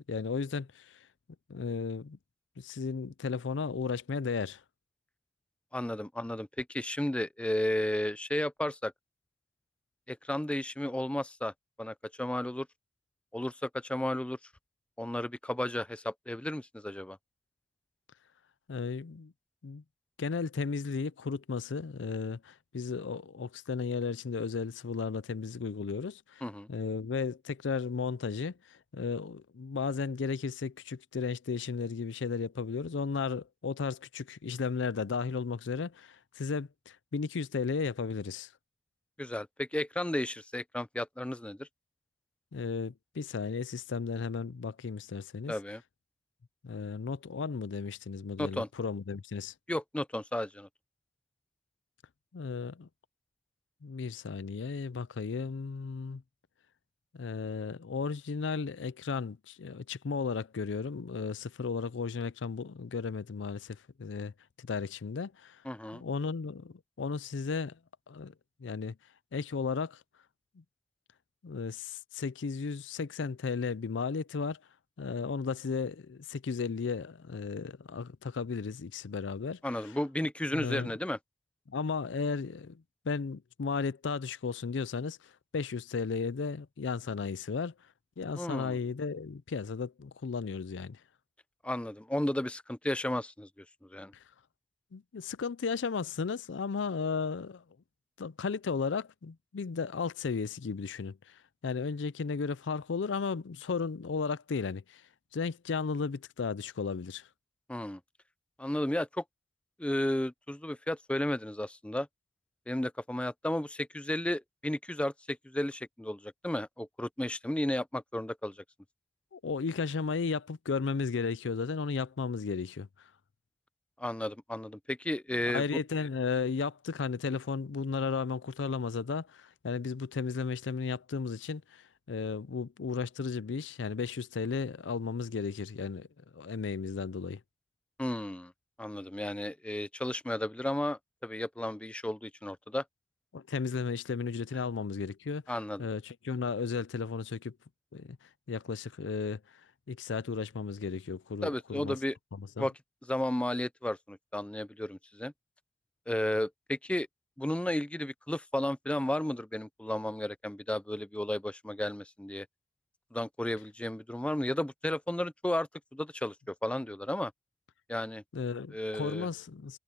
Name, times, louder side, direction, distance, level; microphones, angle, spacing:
voice 1, 0.1-1.0 1.5-2.2 2.6-4.6 18.7-19.3 19.6-19.8 20.2-26.4 26.7-38.5 42.5-45.5 46.6-49.5 52.3-52.9 53.8-56.2 57.1-64.3 64.6-65.6 65.9-67.8 68.1-68.3 68.6-68.9 69.3-70.0 70.6-70.7 71.4-74.6 75.0-79.6 80.5-80.9 81.7-87.7 88.2-91.0 94.9-97.6 98.2-105.0 105.3-107.3 119.3-122.9 125.5-137.4 143.3-145.4 145.8-147.6 147.9-148.2 148.5-149.4 149.9-152.0 152.3-152.7 168.3-169.8, left 5 dB, 85° left, 0.5 m, -34 dB
voice 2, 5.7-8.9 10.1-11.5 11.8-12.7 13.3-14.4 15.0-17.2 26.4-26.7 39.2-41.7 45.5-45.8 48.4-48.7 49.7-50.7 65.6-66.0 79.6-81.2 88.3-88.8 91.6-93.6 93.9-94.1 107.7-108.0 108.6-109.2 109.8-112.1 112.7-118.6 124.0-125.8 138.0-138.5 138.8-142.8 145.5-145.9 151.4-152.2 152.6-152.7 153.1-155.3 156.1-157.1 157.4-162.5 163.1-167.3 167.9-168.2 168.7-169.3, left 1 dB, 5° left, 0.4 m, -33 dB
head